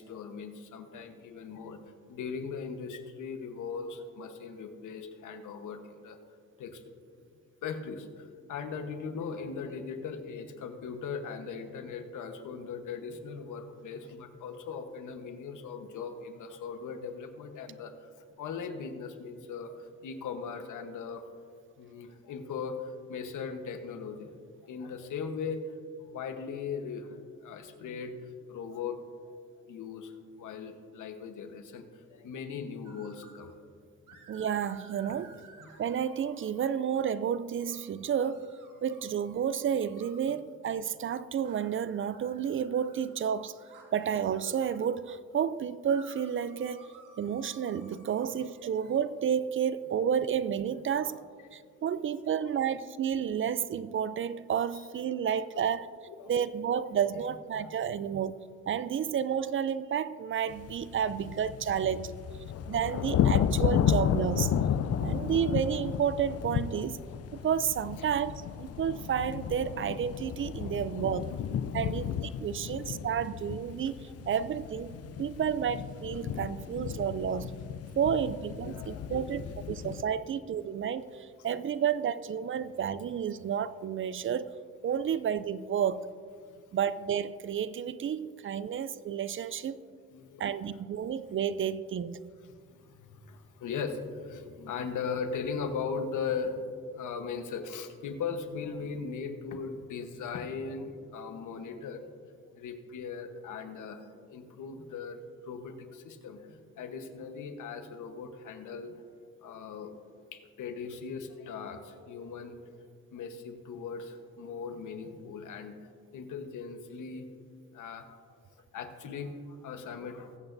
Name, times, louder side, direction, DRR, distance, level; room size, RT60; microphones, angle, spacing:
voice 1, 0.0-1.8 2.1-6.2 6.6-6.9 7.6-18.1 18.4-21.2 21.8-24.3 24.6-25.6 26.0-29.0 29.3-29.4 29.7-33.5 35.6-35.7 51.0-51.2 52.3-52.4 56.1-56.4 57.5-58.0 60.4-60.5 61.2-61.3 64.7-65.3 70.6-70.8 71.7-72.0 77.3-77.4 77.9-78.0 78.6-79.5 86.5-86.6 90.1-90.4 92.5-96.7 96.9-102.0 102.5-110.0 110.3-112.6 113.1-115.7 116.1-117.3 117.7-118.3 118.7-120.3, left 5 dB, 80° left, 7 dB, 1.1 m, -39 dB
sound 1, 32.8-33.5 34.1-36.8 37.6-40.2 41.4-44.9 45.8-49.0, right 4 dB, 85° right, 1.7 m, -56 dB
voice 2, 34.3-35.3 35.8-38.5 38.8-43.6 43.9-46.9 47.2-51.2 51.5-55.9 56.2-58.4 58.7-62.1 62.7-64.5 65.0-67.0 67.3-71.3 71.7-77.5 78.0-79.4 79.7-84.5 84.8-86.1 86.7-89.8 90.4-92.2, right 8 dB, 45° right, 15 dB, 0.4 m, -31 dB
sound 2, 60.5-80.0, left 9 dB, 55° left, 0.5 m, -33 dB
21.0 x 8.1 x 2.6 m, 2.2 s
cardioid pair, 100°, 30 cm